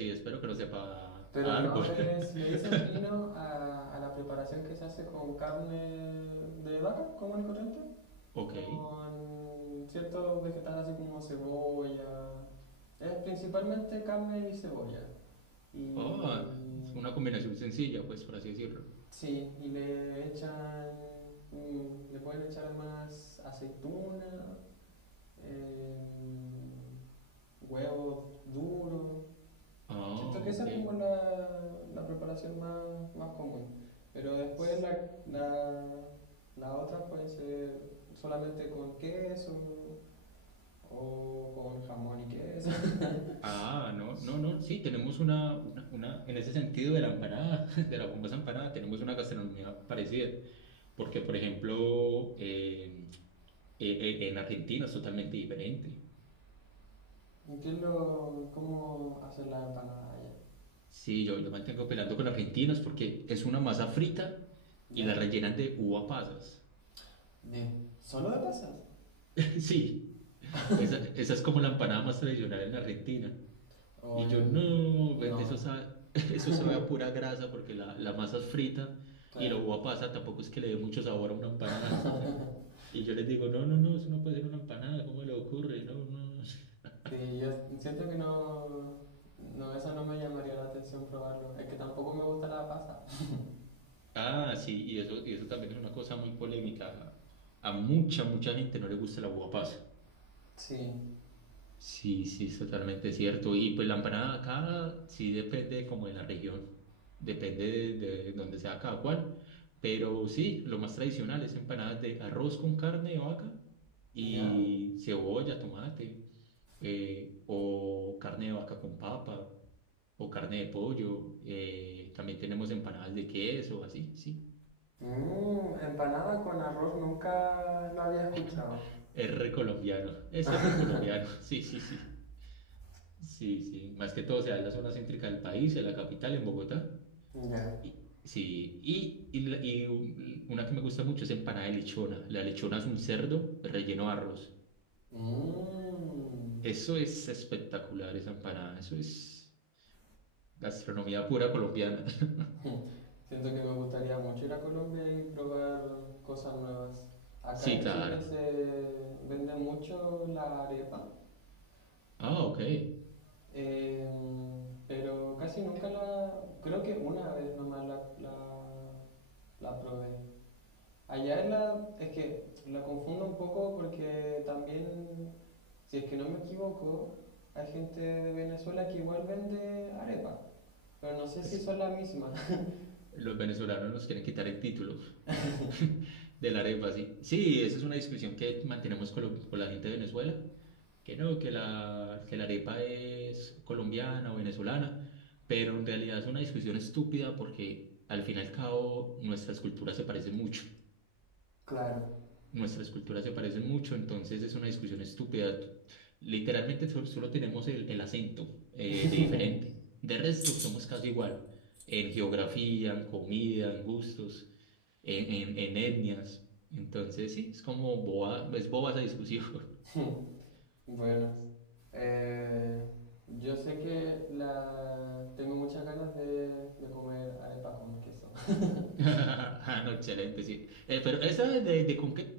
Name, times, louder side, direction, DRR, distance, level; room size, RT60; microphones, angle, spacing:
voice 1, 0.0-2.1 2.4-2.9 8.3-8.8 16.0-18.8 29.9-30.8 43.4-53.2 53.8-55.9 60.9-64.4 64.9-66.6 69.4-69.9 70.4-70.9 71.2-73.3 74.1-75.9 76.1-78.9 79.4-82.0 82.9-86.6 87.0-87.1 94.1-97.1 97.6-99.8 101.8-106.6 107.2-113.5 114.1-116.2 116.8-119.5 120.2-124.4 128.5-128.8 129.1-132.0 132.4-132.5 133.2-136.9 138.2-144.5 146.6-149.5 150.6-152.5 157.6-158.2 162.2-162.9 181.4-181.6 183.1-185.1 185.7-190.5 191.1-195.0 195.5-197.8 198.1-200.7 202.5-205.6 205.9-209.6 210.0-211.4 211.9-214.4 215.0-216.4 216.7-219.6 229.0-232.2, right 5 dB, 65° right, 8 dB, 1.0 m, -35 dB
voice 2, 1.3-7.9 8.5-12.5 13.0-15.1 15.7-17.1 19.1-24.6 25.4-27.0 27.6-29.2 30.2-33.7 34.1-36.1 36.6-37.9 38.2-39.9 40.9-43.7 44.1-44.3 57.4-60.3 64.9-65.1 67.0-67.1 67.4-67.7 68.0-68.8 70.5-71.0 74.0-74.6 75.1-75.6 76.3-76.8 77.7-77.8 79.3-79.6 81.6-83.0 87.1-89.0 89.4-93.4 100.6-101.0 114.2-114.7 125.0-128.8 130.4-131.1 131.7-132.0 137.3-137.7 145.1-146.7 152.6-153.0 153.3-157.0 157.4-161.1 163.5-169.1 169.6-170.2 171.1-172.4 172.6-175.3 175.9-177.1 177.5-180.4 181.0-182.8 185.3-185.7 201.7-202.0 208.9-209.5 210.4-211.0 219.8-220.2 220.9-221.3 221.9-222.9 223.3-229.2, right 1 dB, 40° right, -2 dB, 1.3 m, -37 dB
12.0 x 5.3 x 2.5 m, 0.75 s
omnidirectional pair, 1.8 m